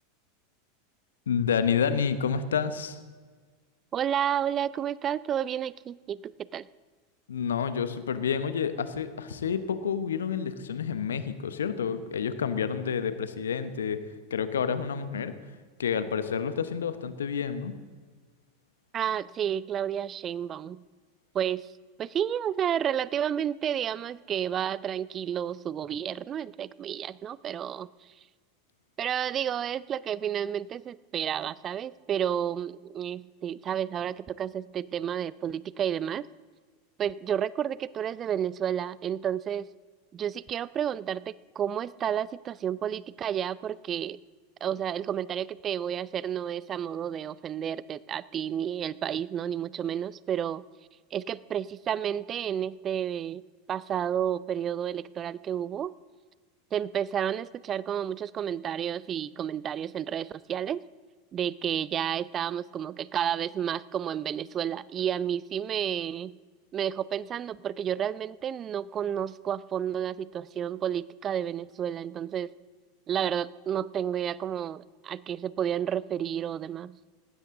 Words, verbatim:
Dani, Dani, ¿cómo estás? Hola, hola, ¿cómo estás? ¿Todo bien aquí? ¿Y tú qué tal? No, yo súper bien. Oye, hace, hace poco hubieron elecciones en México, ¿cierto? Ellos cambiaron de, de presidente. Creo que ahora es una mujer que al parecer lo está haciendo bastante bien, ¿no? Ah, sí, Claudia Sheinbaum. Pues, pues sí, o sea, relativamente digamos que va tranquilo su gobierno, entre comillas, ¿no? Pero, pero digo, es lo que finalmente se esperaba, ¿sabes? Pero, mm, este, ¿sabes? Ahora que tocas este tema de política y demás, pues yo recordé que tú eres de Venezuela, entonces yo sí quiero preguntarte cómo está la situación política allá, porque, o sea, el comentario que te voy a hacer no es a modo de ofenderte a ti ni el país, ¿no? Ni mucho menos, pero es que precisamente en este pasado periodo electoral que hubo, se empezaron a escuchar como muchos comentarios y comentarios en redes sociales de que ya estábamos como que cada vez más como en Venezuela. Y a mí sí me, me dejó pensando, porque yo realmente no conozco a fondo la situación política de Venezuela, entonces la verdad no tengo idea como a qué se podían referir o demás.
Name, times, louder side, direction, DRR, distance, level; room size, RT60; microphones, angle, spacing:
voice 1, 1.3-3.0 7.3-14.0 14.3-15.3 15.8-17.7, left 7 dB, 70° left, 12 dB, 1.0 m, -29 dB
voice 2, 3.9-6.7 18.9-20.8 21.3-21.7 22.0-27.9 29.0-36.3 37.0-39.7 40.1-44.2 44.6-50.6 51.1-53.4 53.7-55.9 56.7-60.8 61.3-66.3 66.7-72.5 73.1-76.9, right 9 dB, 30° right, 20 dB, 0.5 m, -31 dB
19.5 x 16.0 x 3.8 m, 1.5 s
figure-of-eight pair, 85°, 0 cm